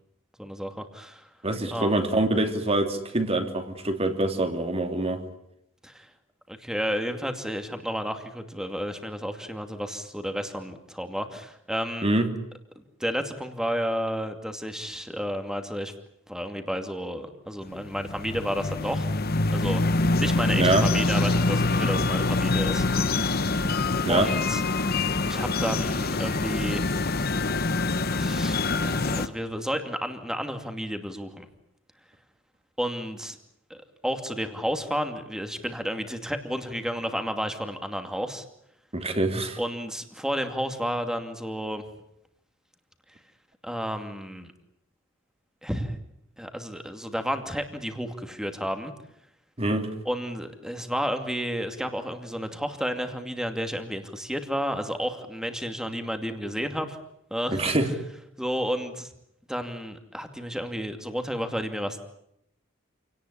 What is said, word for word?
so eine Sache. Weiß nicht, ich glaube, mein Ähm, Traumgedächtnis war als Kind einfach ein Stück weit besser, warum auch immer. okay, ja, jedenfalls, ich ich habe nochmal nachgeguckt, weil weil ich mir das aufgeschrieben hatte, was so der Rest vom Traum war. Ähm, Mhm. Der letzte Punkt war ja, dass ich äh, meinte, ich war irgendwie bei so, also mein, meine Familie war das dann doch. Also es ist nicht meine echte Ja, Familie, aber ich habe das Gefühl, dass es meine Familie ist. Und ja. ich habe dann irgendwie, also wir sollten an, eine andere Familie besuchen. Und äh, auch zu dem Haus fahren. Wir- Ich bin halt irgendwie die Treppen runtergegangen und auf einmal war ich vor einem anderen Haus. Okay. Und vor dem Haus war dann so, ähm, ja, also so, da waren Treppen, die hochgeführt haben. Mhm. Und es war irgendwie, es gab auch irgendwie so eine Tochter in der Familie, an der ich irgendwie interessiert war. Also auch ein Mensch, den ich noch nie in meinem Leben gesehen habe. Äh, Okay. so, und dann hat die mich irgendwie so runtergebracht, weil die mir was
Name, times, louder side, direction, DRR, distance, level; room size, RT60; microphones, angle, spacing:
voice 1, 0.4-1.3 1.7-2.0 5.8-6.1 6.5-12.1 12.8-15.9 16.3-19.1 19.5-19.8 20.2-22.9 23.4-23.6 24.1-24.6 25.3-26.9 28.1-31.5 32.8-33.4 33.7-38.4 39.6-41.8 43.6-44.5 45.6-46.0 46.4-48.9 50.1-57.0 57.3-57.6 58.4-59.1 59.5-62.0, equal, 5° right, 6 dB, 2.5 m, -31 dB
voice 2, 1.4-5.2 12.0-12.3 20.5-20.9 24.0-24.3 38.9-39.6 49.6-49.9 57.5-57.9, right 2 dB, 30° right, 6 dB, 2.9 m, -25 dB
sound 1, 17.6-29.3, left 3 dB, 50° left, 1.2 m, -25 dB
27.5 x 18.5 x 10.0 m, 0.77 s
head